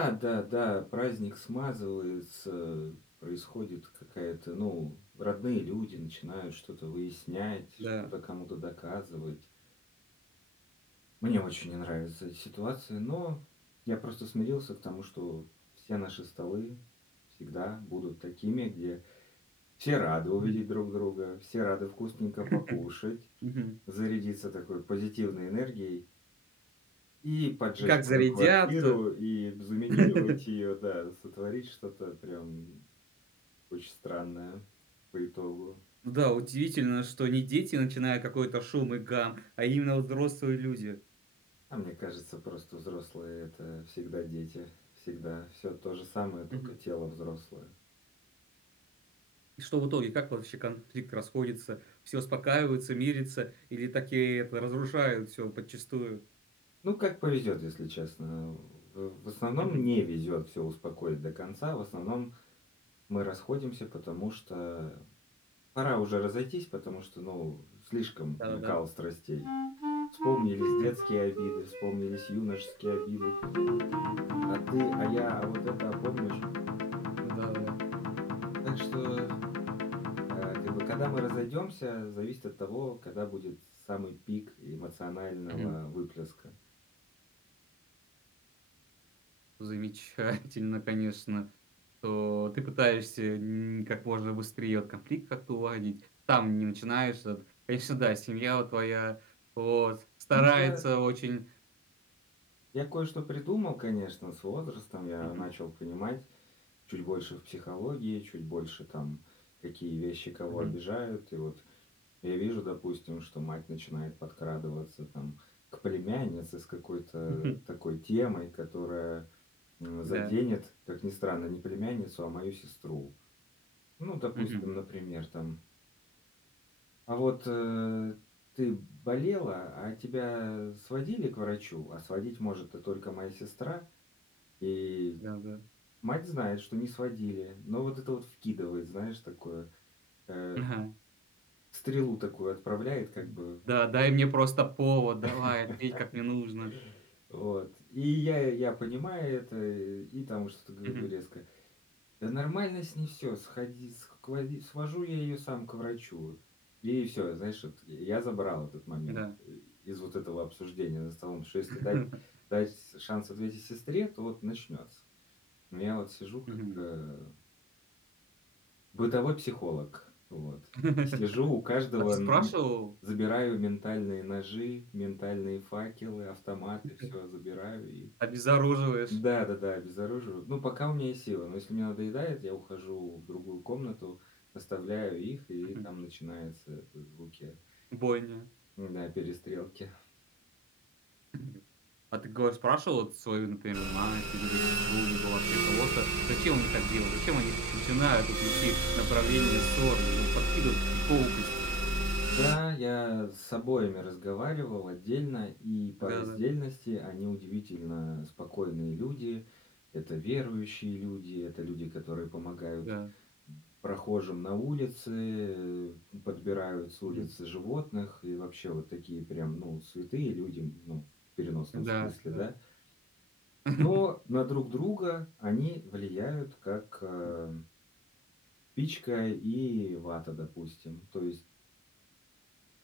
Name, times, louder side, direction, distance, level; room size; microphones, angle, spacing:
voice 1, 0.0-9.4 11.2-13.4 13.9-15.4 15.8-16.8 17.4-19.3 19.8-23.2 23.9-26.0 27.2-32.8 33.7-34.6 35.1-35.8 41.7-47.7 56.8-62.5 63.1-64.9 65.7-69.5 70.2-73.5 74.5-76.4 78.6-79.4 80.3-83.6 83.9-86.5 100.3-100.8 102.7-106.4 106.9-111.8 112.2-115.5 115.8-117.5 117.8-119.2 119.8-123.1 124.0-125.6 127.1-128.1 128.5-133.8 134.6-135.2 136.0-139.7 140.3-140.6 141.7-143.6 145.2-146.0 146.6-151.7 152.2-156.3 156.8-159.2 159.5-162.0 162.5-165.0 165.7-166.4 166.7-167.3 168.9-170.6 171.1-172.5 173.0-178.1 179.1-187.8 188.8-190.0 202.4-221.0 221.4-222.7 223.8-227.6 228.8-231.4, left 3 dB, 25° left, 0.6 m, -36 dB
voice 2, 7.8-8.1 20.4-20.6 22.4-22.9 23.4-23.8 27.8-29.0 29.9-30.4 36.0-41.0 46.5-46.7 49.6-51.8 52.1-56.2 59.7-59.9 68.4-68.7 70.8-70.9 77.2-77.7 85.5-85.7 89.6-91.5 92.0-96.0 96.3-97.4 97.7-99.1 99.6-100.0 100.3-101.5 105.2-105.5 110.5-110.7 117.3-117.6 120.1-120.3 124.4-124.7 135.2-135.6 140.6-140.9 143.2-143.3 143.7-146.7 150.8-151.1 159.1-159.3 161.8-162.1 166.5-166.8 170.7-171.2 172.3-172.9 177.0-177.2 178.2-179.2 185.7-185.9 187.9-188.5 191.3-191.5 192.1-201.5 206.0-206.4 212.8-213.1 217.1-217.3 221.7-222.4 223.7-223.9, right 4 dB, 45° right, 0.3 m, -31 dB
Wind instrument woodwind instrument, 69.4-75.3, equal, 15° right, 0.8 m, -34 dB
sound 1, 73.4-81.4, left 4 dB, 80° left, 0.4 m, -36 dB
sound 2, 193.7-202.5, right 2 dB, 80° right, 1.0 m, -31 dB
4.7 x 2.2 x 2.4 m
head